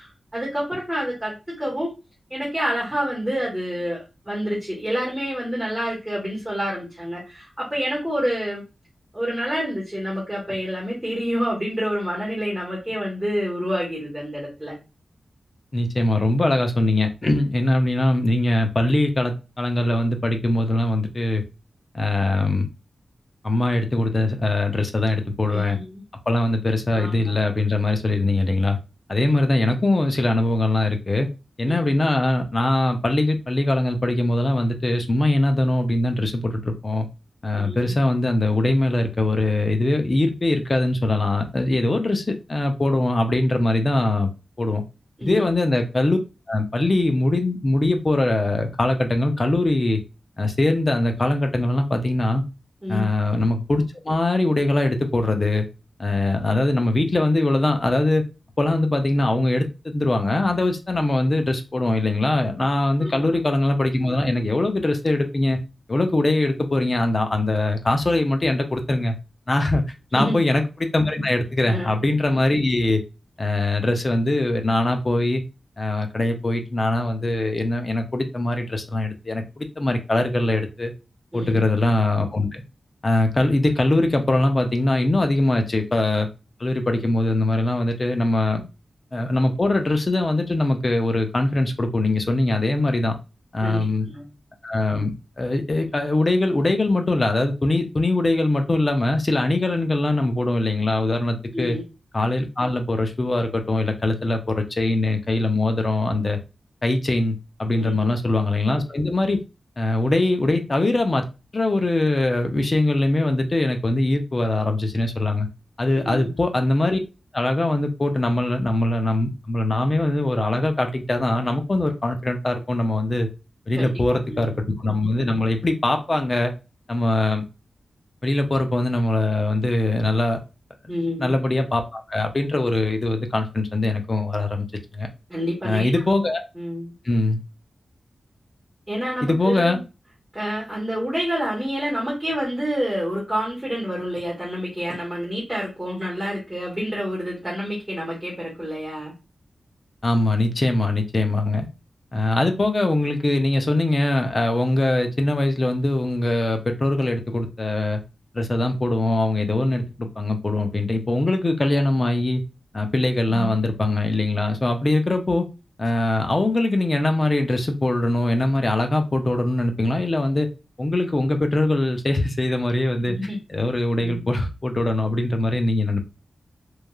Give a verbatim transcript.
அதுக்கப்புறம் நான் அத கத்துக்கவும், எனக்கே அழகா வந்து அது வந்துருச்சு. எல்லாருமே வந்து "நல்லா இருக்கு" அப்படின்னு சொல்ல ஆரம்பிச்சாங்க. அப்ப எனக்கும் ஒரு ஒரு நல்லா இருந்துச்சு. நமக்கு அப்ப எல்லாமே தெரியும் அப்படின்ற ஒரு மனநிலை நமக்கே வந்து உருவாகிருது அந்த இடத்துல. நிச்சயமா. ரொம்ப அழகா சொன்னீங்க. என்ன அப்டின்னா, நீங்க பள்ளி கால காலங்கள்ல வந்து படிக்கும்போதெல்லாம் வந்துட்டு, அ அம்மா எடுத்து குடுத்த அ ட்ரெஸ்ஸ தான் எடுத்து போடுவேன். ம். அப்பலாம் வந்து பெருசா இது ஆமா. இல்ல அப்டின்ற மாரி சொல்லியிருந்தீங்க இல்லைங்களா? அதே மாரி தான் எனக்கும் சில அனுபவங்கள்லாம் இருக்கு. என்ன அப்டின்னா, நான் பள்ளிக்கு பள்ளி காலங்கள் படிக்கும்போதெல்லாம் வந்துட்டு, சும்மா ஏனாதானோ அப்டின்னு தான் ட்ரெஸ் போட்டுட்ருப்போம். அ பெருசா ம். வந்து அந்த உடை மேல இருக்க ஒரு இதுவே ஈர்ப்பே இருக்காதுன்னு சொல்லலாம். அ ஏதோ ட்ரெஸ்ஸு அ போடுவோம் அப்டின்ற மாரி தான் போடுவோம். இதே ம். வந்து அந்த கல்லூ அ பள்ளி முடிந் முடிய போற காலகட்டங்கள், கல்லூரி அ சேர்ந்த அந்த காலகட்டங்கள்லாம் பார்த்தீங்கன்னா, அ ம். நமக்கு புடிச்ச மாரி உடைகளா எடுத்து போடுறது. அ அதாவது நம்ம வீட்ல வந்து இவ்வளோதான். அதாவது அப்போலாம் வந்து பார்த்தீங்கன்னா, அவங்க எடுத்து தந்துருவாங்க. அத வச்சு தான் நம்ம வந்து ட்ரெஸ் போடுவோம் இல்லைங்களா? நான் வந்து கல்லூரி ம். காலங்கள்லாம் படிக்கும்போதெல்லாம், "எனக்கு எவ்வளோக்கு ட்ரெஸ் எடுப்பீங்க? எவ்வளோக்கு உடை எடுக்க போறீங்க? அந்த அந்த காசோலைய மட்டும் என்ட்ட குடுத்துருங்க. நான் நான் போய் எனக்கு பிடித்த மாரி நான் எடுத்துக்கிறேன்." அ. அப்படின்ற மாரி ட்ரெஸ் வந்து நானா போயி, அ கடைய போயிட்டு நானா வந்து என்ன எனக்கு பிடித்த மாரி ட்ரெஸ்லாம் எடுத்து, எனக்கு பிடித்த மாரி கலர்கள்ல எடுத்து ம். போட்டுக்கிறதெல்லாம் உண்டு. அ கல் இது கல்லூரிக்கு அப்புறம்லாம் பார்த்தீங்கன்னா, இன்னும் அதிகமாச்சு. க கல்லூரி படிக்கும்போது இந்த மாரிலாம் வந்துட்டு நம்ம அ நம்ம போடுற ட்ரெஸ் தான் வந்துட்டு நமக்கு ஒரு கான்ஃபிடன்ஸ் குடுக்கும். நீங்க சொன்னீங்க அதே மாரி தான். அம் கண்டிப்பாங்க. அம் அ எ க உடைகள் உடைகள் மட்டும் இல்ல. அதாவது துணி துணி உடைகள் மட்டும் இல்லாம, சில அணிகலன்கள்லாம் நம்ம போடுவோம் இல்லைங்களா? உதாரணத்துக்கு ம். காலையில கால்ல போடுற ஷூவா இருக்கட்டும், இல்ல கழுத்துல போடுற செயினு, கையில மோதிரம், அந்த கை செயின் அப்படின்ற ம். மாரிலாம் சொல்லுவாங்க இல்லைங்களா? ஸோ இந்த மாரி அ உடை உடை தவிர மற்ற ஒரு விஷயங்கள்லயுமே வந்துட்டு எனக்கு வந்து ஈர்ப்பு வர ஆரம்பிச்சுச்சுன்னே சொல்லாங்க. அது அது ம். போ அந்த மாரி அழகா வந்து போட்டு நம்மள நம்மள நம் நம்மள நாமே வந்து ஒரு அழகா காட்டிக்கிட்டா தான், நமக்கும் வந்து ஒரு கான்ஃபிடென்ட்டா இருக்கும். நம்ம வந்து வெளியில கண்டிப்பா, போறதுக்கா கண்டிப்பா. இருக்கட்டும், நம்ம வந்து நம்மள எப்படி பார்ப்பாங்க? நம்ம வெளியில போறப்போ வந்து நம்மள வந்து நல்லா ம். நல்லபடியா பார்ப்பாங்க. அப்படின்ற ஒரு இது வந்து கான்ஃபிடன்ஸ் வந்து எனக்கும் வர ஆரம்பிச்சுச்சுங்க. அ கண்டிப்பாங்க. இது ஏன்னா போக ம். ம். ஏன்னா இது நமக்கு போக க அந்த உடைகள் அணியல நமக்கே வந்து ஒரு கான்ஃபிடென்ட் வரும் இல்லையா? தன்னம்பிக்கையா நம்ம நீட்டா இருக்கோம், நல்லா இருக்கு அப்படின்ற ஒரு தன்னம்பிக்கை நமக்கே பிறக்கும் இல்லையா? ஆமா. நிச்சயமா, நிச்சயமாங்க. அ அது போக உங்களுக்கு நீங்க சொன்னீங்க, அ உங்க சின்ன வயசுல வந்து உங்க பெற்றோர்கள் எடுத்துக் குடுத்த ட்ரெஸ்ஸ தான் போடுவோம். அவங்க ஏதோ ஒண்ணு எடுத்துக் குடுப்பாங்க போடுவோம் அப்டின்ட்டு. இப்போ உங்களுக்கு கல்யாணம் ஆகி அ பிள்ளைகள்லாம் வந்திருப்பாங்க இல்லைங்களா? ஸோ அப்படி இருக்கிறப்போ, அ அவங்களுக்கு நீங்க என்ன மாரி ட்ரெஸ் போடணும்? என்ன மாரி அழகா போட்டு விடணும்னு நெனைப்பீங்களா? இல்ல வந்து உங்களுக்கு உங்க பெற்றோர்கள் செய் செய்த மாரியே வந்து ஏதோ ஒரு உடைகள் போ போட்டு விடணும் அப்படின்ற மாரி நீங்க நெனைப்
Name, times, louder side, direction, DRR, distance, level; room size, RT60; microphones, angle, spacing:
voice 1, 0.0-1.9 2.3-8.6 9.1-14.8 25.5-25.9 26.9-27.4 29.3-29.4 31.7-31.8 37.6-37.9 45.2-45.4 52.8-53.1 63.0-63.4 70.1-70.4 71.6-71.9 81.3-81.6 88.5-88.6 93.6-94.3 101.5-101.8 107.7-108.1 116.0-116.3 123.7-124.4 130.9-131.4 135.3-136.0 136.6-136.9 138.9-139.8 140.3-149.1 163.3-163.5 165.3-165.4 173.0-173.4 174.0-174.3, equal, 10° right, -5 dB, 1.0 m, -28 dB
voice 2, 15.7-21.4 21.9-22.7 23.4-25.8 26.3-28.8 29.1-31.3 31.6-37.1 37.4-44.3 44.6-44.8 45.2-46.2 46.5-50.0 50.4-52.4 52.9-55.7 56.0-58.2 58.6-65.6 65.9-69.1 69.5-69.8 70.1-70.6 70.9-73.0 73.4-75.4 75.8-80.9 81.3-82.6 83.0-86.3 86.6-88.6 89.1-93.2 93.5-94.1 94.6-101.8 102.1-106.4 106.8-109.4 109.8-111.2 111.5-115.5 115.8-117.0 117.3-123.3 123.7-124.5 124.8-126.5 126.9-127.5 128.2-130.4 131.2-134.7 134.9-135.1 135.6-136.4 137.0-137.4 139.2-139.8 150.0-151.7 152.1-158.0 158.3-162.4 162.7-165.4 165.8-170.5 170.8-173.2 173.5-176.0, left 2 dB, 35° left, 5 dB, 0.4 m, -22 dB
3.0 x 2.3 x 2.2 m, 0.29 s
wide cardioid pair, 125°, 0 cm